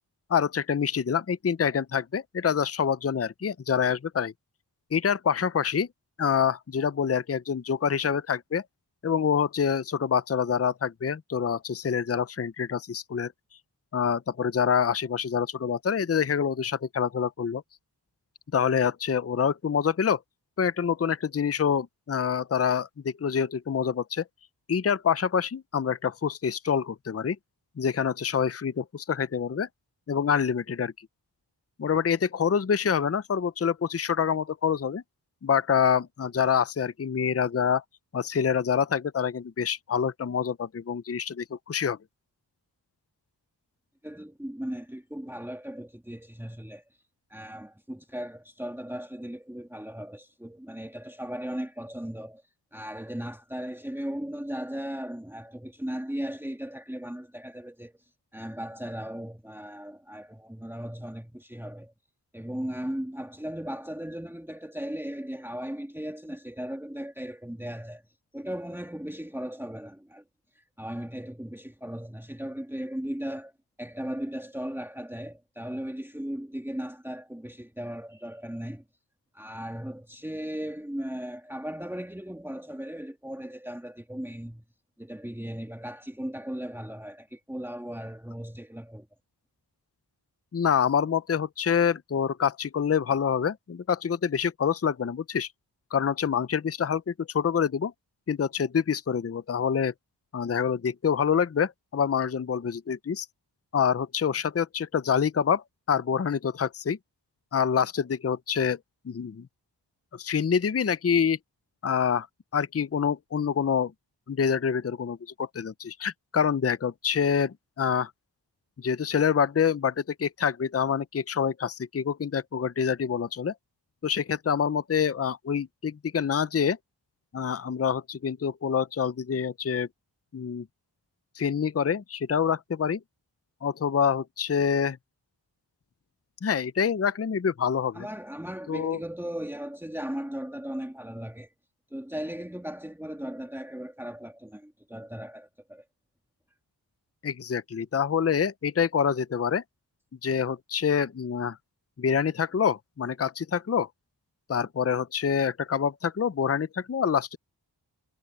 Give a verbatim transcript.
আর হচ্ছে একটা মিষ্টি দিলাম, এই তিনটা আইটেম থাকবে। এটা জাস্ট সবার জন্য আর কি, যারা আসবে তারাই। এটার পাশাপাশি আহ যেটা বলে আর কি, একজন জোকার হিসাবে থাকবে। এবং ও হচ্ছে ছোট বাচ্চারা যারা থাকবে, তোরা হচ্ছে ছেলের যারা ফ্রেন্ড ট্রেন্ড আছে স্কুলের, আহ তারপরে যারা আশেপাশে যারা ছোট বাচ্চারা, এদের দেখা গেলো ওদের সাথে খেলাধুলা করলো, তাহলে হচ্ছে ওরাও একটু মজা পেলো। তো একটা নতুন একটা জিনিসও আহ তারা দেখলো, যেহেতু একটু মজা পাচ্ছে। এইটার পাশাপাশি আমরা একটা ফুচকা স্টল করতে পারি, যেখানে হচ্ছে সবাই ফ্রিতে ফুচকা খাইতে পারবে এবং আনলিমিটেড আর কি। মোটামুটি এতে খরচ বেশি হবে না, সর্বোচ্চ হলে পঁচিশশো টাকা মতো খরচ হবে। বাট যারা আছে আর কি, মেয়েরা যারা বা ছেলেরা যারা থাকবে, তারা কিন্তু বেশ ভালো একটা মজা পাবে এবং জিনিসটা দেখে খুশি হবে। এটা তো মানে তুই খুব ভালো একটা বুদ্ধি দিয়েছিস আসলে। আহ ফুচকার স্টলটা তো আসলে দিলে খুবই ভালো হবে। ফু- মানে এটা তো সবারই অনেক পছন্দ। আর ওই যে নাস্তার হিসেবে অন্য যা যা উম, এত কিছু না দিয়ে আসলে এটা থাকলে মানুষ দেখা যাবে যে আহ, বাচ্চারাও আহ, এবং অন্যরাও হচ্ছে অনেক খুশি হবে। এবং আমি ভাবছিলাম যে বাচ্চাদের জন্য কিন্তু একটা চাইলে ওই যে হাওয়াই মিঠাই আছে না, সেটারও কিন্তু একটা এরকম দেয়া যায়। ওটাও মনে হয় খুব বেশি খরচ হবে না। আর হাওয়াই মিঠাই তো খুব বেশি খরচ না, সেটাও কিন্তু এরকম দুইটা, একটা বা দুইটা স্টল রাখা যায়। তাহলে ওই যে শুরুর দিকে নাস্তা খুব বেশি দেওয়ার দরকার নাই। আর হচ্ছে উম, আহ, খাবার দাবারে কিরকম খরচ হবে রে? ওই যে পরে যেটা আমরা দিব মেইন, যেটা বিরিয়ানি বা কাচ্চি, কোনটা করলে ভালো হয়, নাকি পোলাও আর রোস্ট এগুলা করবো? না, আমার মতে হচ্ছে তোর কাচ্চি করলে ভালো হবে, কিন্তু কাচ্চি করতে বেশি খরচ লাগবে না বুঝছিস। কারণ হচ্ছে মাংসের পিসটা হালকা একটু ছোট করে দিব, কিন্তু হচ্ছে দুই পিস করে দিব, তাহলে আহ, দেখা গেলো দেখতেও ভালো লাগবে, আবার মানুষজন বলবে যে দুই পিস। আর হচ্ছে ওর সাথে হচ্ছে একটা জালি কাবাব, আর বোরহানি তো থাকছেই। আর লাস্টের দিকে হচ্ছে উম, ফিরনি দিবি নাকি আহ আর কি কোনো অন্য কোনো ডেজার্টের ভিতর কোনো কিছু করতে যাচ্ছিস? কারণ দেখ হচ্ছে আহ যেহেতু ছেলের বার্থডে, বার্থডেতে কেক থাকবে, তার মানে কেক সবাই খাচ্ছে, কেকও কিন্তু এক প্রকার ডেজার্টই বলা চলে। তো সেক্ষেত্রে আমার মতে আহ, ওই দিক দিকে না যে আমরা হচ্ছে কিন্তু পোলাও চাল দিয়ে যে হচ্ছে উম ফিরনি করে সেটাও রাখতে পারি, অথবা হচ্ছে হ্যাঁ এটাই রাখলে মেবি ভালো হবে। আমার আমার তো ব্যক্তিগত ইয়ে হচ্ছে যে আমার জর্দাটা অনেক ভালো লাগে। তো চাইলে কিন্তু কাচ্চির পরে জর্দাটা একেবারে খারাপ লাগতো না, কিন্তু জর্দা রাখা যেতে পারে। এক্স্যাক্টলি, তাহলে এটাই করা যেতে পারে যে হচ্ছে উম, আহ, বিরিয়ানি থাকলো, মানে কাচ্চি থাকলো, তারপরে হচ্ছে একটা কাবাব থাকলো, বোরহানি থাকলো, আর লাস্টে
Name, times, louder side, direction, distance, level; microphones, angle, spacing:
voice 1, 0.3-4.3 4.9-5.9 6.2-8.6 9.0-13.3 13.9-17.6 18.5-20.2 20.6-24.2 24.7-27.4 27.8-29.7 30.1-30.9 31.8-35.0 35.4-37.8 38.1-42.0 90.5-95.5 95.9-97.9 98.3-99.9 100.3-103.3 103.7-107.0 107.5-108.8 109.1-109.5 110.1-111.4 111.8-112.3 112.5-113.9 114.3-118.1 118.8-123.5 124.0-126.8 127.3-129.9 130.3-130.7 131.4-133.0 133.6-135.0 136.4-138.1 138.7-139.0 147.2-149.6 150.2-151.6 152.0-153.9 154.5-157.4, left 7 dB, 35° left, 0.6 m, -26 dB
voice 2, 44.0-46.8 47.3-52.4 52.7-57.9 58.3-61.9 62.3-68.0 68.3-70.2 70.6-73.5 73.8-78.8 79.3-84.6 85.0-89.1 137.9-141.5 141.9-145.8, equal, 5° right, 2.4 m, -37 dB
wide cardioid pair, 70°, 42 cm